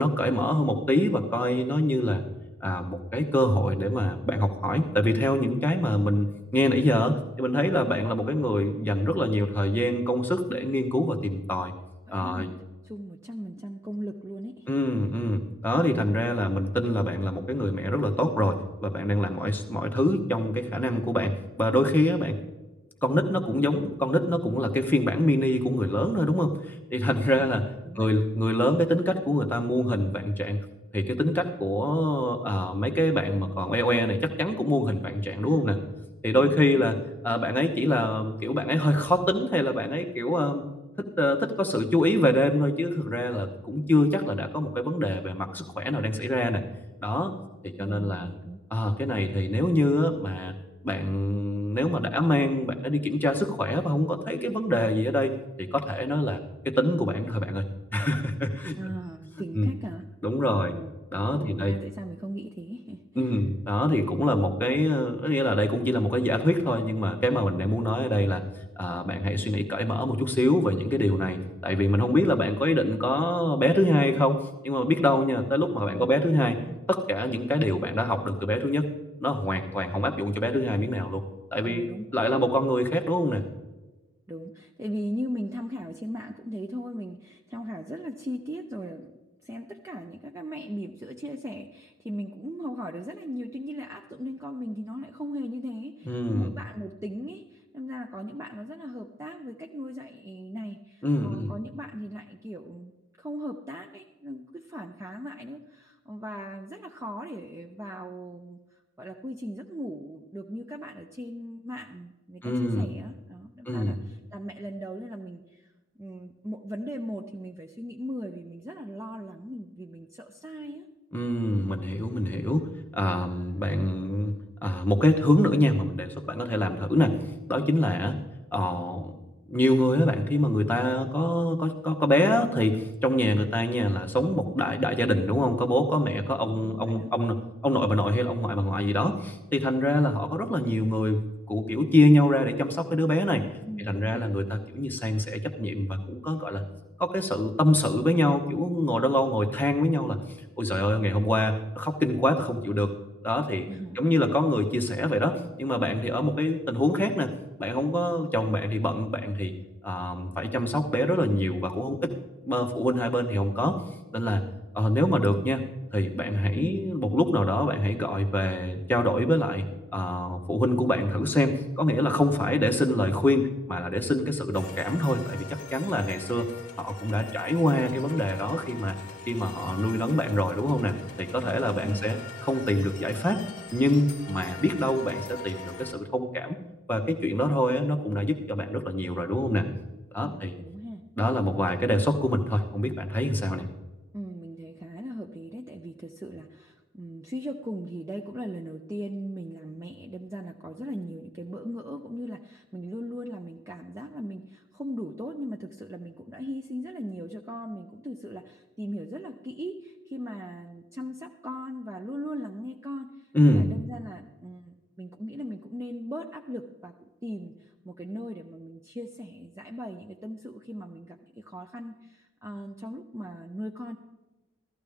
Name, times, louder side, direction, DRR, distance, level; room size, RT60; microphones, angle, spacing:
voice 1, 0.0-2.2 2.6-11.7 12.1-12.5 14.7-22.4 23.0-27.6 28.0-30.6 30.9-35.8 36.2-36.9 37.2-40.6 41.0-46.6 47.0-47.3 47.6-48.3 48.7-50.5 50.8-55.3 55.6-56.4 56.6-57.6 57.9-58.8 59.5-59.7 60.2-60.7 61.1-61.7 63.2-68.4 68.8-74.4 74.6-76.6 76.9-78.9 79.2-81.2 81.5-81.8 82.1-83.4 96.1-96.5 101.0-101.5 112.4-112.9 113.7-114.0 121.1-122.7 122.9-124.3 124.6-127.2 127.5-128.2 128.5-129.2 129.5-137.4 137.6-141.2 141.5-143.4 143.9-146.6 147.0-150.2 150.6-152.9 153.2-153.7 153.9-157.3 157.6-159.5 159.8-162.1 162.4-163.8 164.1-164.4 164.7-165.6 165.9-169.6 169.9-176.5 176.8-178.9 179.3-183.4 183.7-186.6 186.9-189.7 190.1-190.5 191.2-193.7 213.3-213.7, left 1 dB, 10° left, 3 dB, 0.9 m, -25 dB
voice 2, 12.1-12.5 12.8-14.7 26.7-26.8 27.4-27.5 27.8-28.2 35.4-35.7 36.3-36.9 47.8-48.6 58.7-60.0 60.5-60.9 61.3-63.4 75.9-76.2 76.7-76.8 81.6-82.4 84.3-89.1 89.4-102.9 103.2-108.6 109.0-115.6 116.0-120.9 136.4-137.1 143.6-144.3 153.7-154.5 166.5-166.8 181.4-182.0 190.2-191.0 194.1-224.0, equal, 15° right, 4 dB, 0.5 m, -38 dB
sound 1, 174.5-185.9, left 4 dB, 40° left, 0.9 m, -42 dB
15.5 x 13.5 x 3.5 m, 1.1 s
head